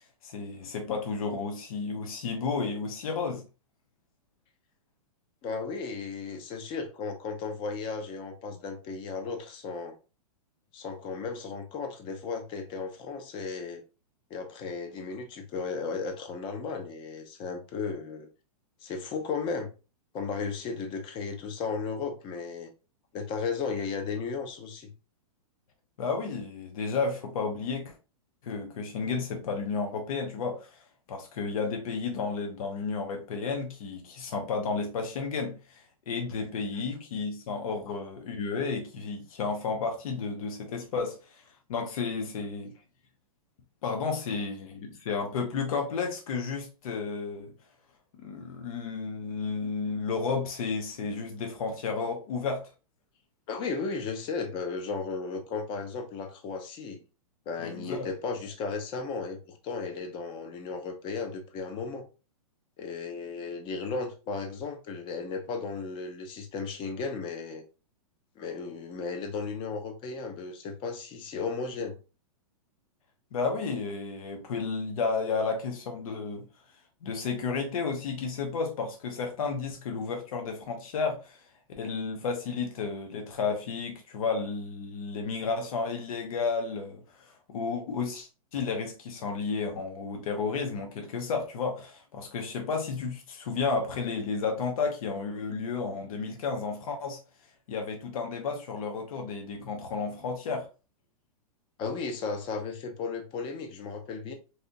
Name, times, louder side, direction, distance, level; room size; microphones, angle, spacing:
voice 1, 0.2-3.4 26.0-27.9 28.4-30.8 31.1-41.4 41.7-42.7 43.8-47.5 48.2-52.7 57.6-58.1 73.3-76.4 77.0-81.4 81.8-97.2 97.7-100.7, left 4 dB, 70° left, 0.9 m, -32 dB
voice 2, 5.4-10.0 10.7-13.8 14.3-18.3 18.8-19.7 20.1-22.7 23.1-24.9 53.5-57.0 57.5-62.0 62.8-67.6 68.4-72.0 101.8-104.3, left 4 dB, 25° left, 0.6 m, -35 dB
3.3 x 2.8 x 2.5 m
hypercardioid pair, 140°, 19 cm